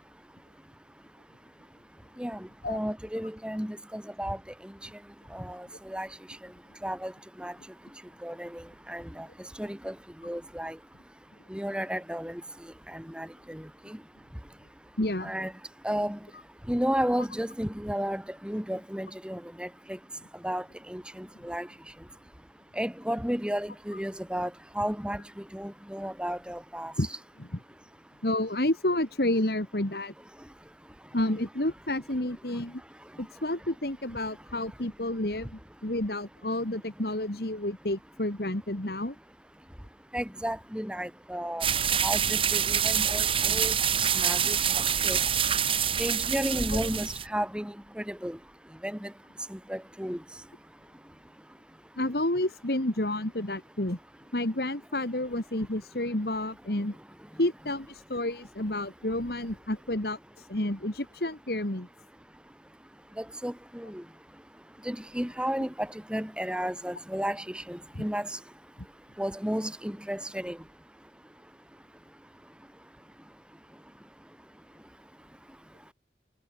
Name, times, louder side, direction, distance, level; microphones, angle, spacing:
voice 1, 2.2-4.4 5.3-6.1 6.8-7.1 7.4-7.5 8.2-8.6 8.9-9.3 9.6-9.9 10.2-10.8 11.5-12.4 12.9-13.6 15.2-15.5 15.8-16.2 16.7-19.7 20.4-21.7 22.8-24.5 24.8-25.2 25.5-26.9 40.1-41.7 42.0-44.6 45.0-45.2 46.0-48.4 48.8-49.1 49.5-50.2 63.2-64.0 64.9-68.3 69.2-70.6, equal, 5° right, 2.1 m, -33 dB
voice 2, 15.0-15.3 27.0-27.1 27.4-27.5 28.2-30.1 31.1-32.8 33.2-39.1 46.7-46.9 52.0-54.0 54.3-57.0 57.4-61.9, left 1 dB, 60° left, 2.4 m, -30 dB
sound 1, 41.6-47.3, right 8 dB, 30° right, 2.5 m, -26 dB
head